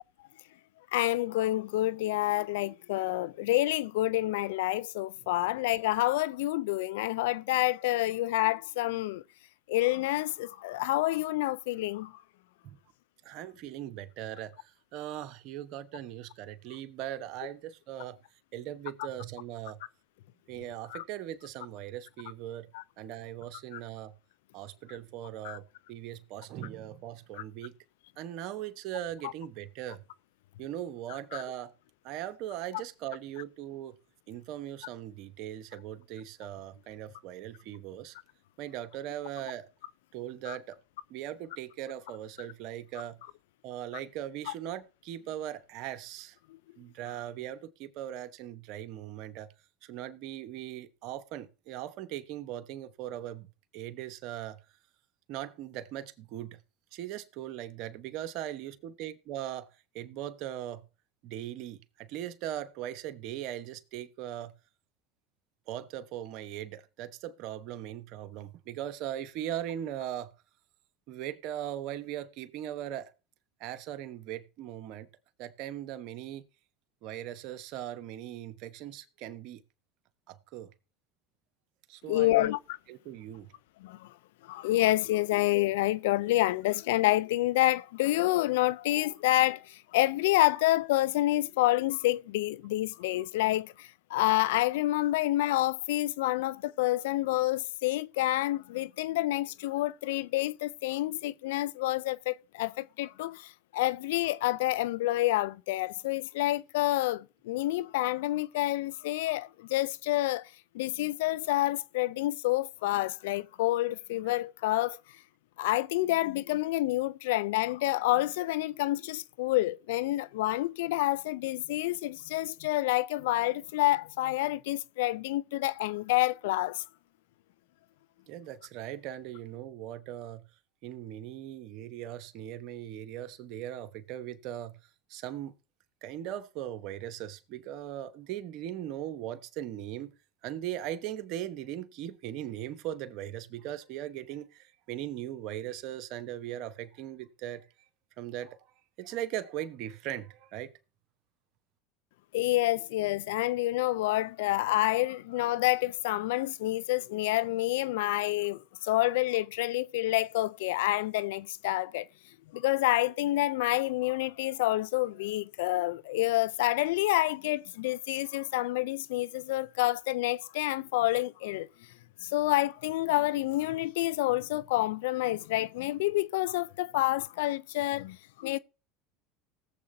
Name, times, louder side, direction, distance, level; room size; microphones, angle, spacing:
voice 1, 0.9-9.2 9.7-12.1 20.9-21.0 22.7-22.8 23.7-23.8 25.4-25.6 29.2-29.3 31.3-31.4 40.5-40.6 44.5-44.6 82.1-82.6 83.8-84.1 84.4-110.5 110.7-115.0 115.6-126.8 152.3-162.1 162.5-171.7 172.2-178.6, left 17 dB, 75° left, 0.4 m, -28 dB
voice 2, 13.2-18.2 18.5-19.8 20.5-22.7 23.0-24.1 24.5-27.8 28.2-30.0 30.6-31.7 32.0-34.0 34.3-38.1 38.6-39.7 40.1-40.8 41.1-43.2 43.6-46.4 46.8-49.5 49.8-54.6 55.3-56.6 56.9-59.7 59.9-60.9 61.2-64.5 65.7-70.3 71.1-73.1 73.6-75.1 75.4-76.4 77.0-79.6 80.3-80.7 81.9-82.5 82.9-83.5 128.3-130.5 130.8-134.8 135.1-135.5 136.0-140.1 140.4-147.7 148.2-148.6 149.0-150.7, right 12 dB, 60° right, 1.0 m, -39 dB
19.5 x 7.6 x 2.7 m
hypercardioid pair, 90°, 0 cm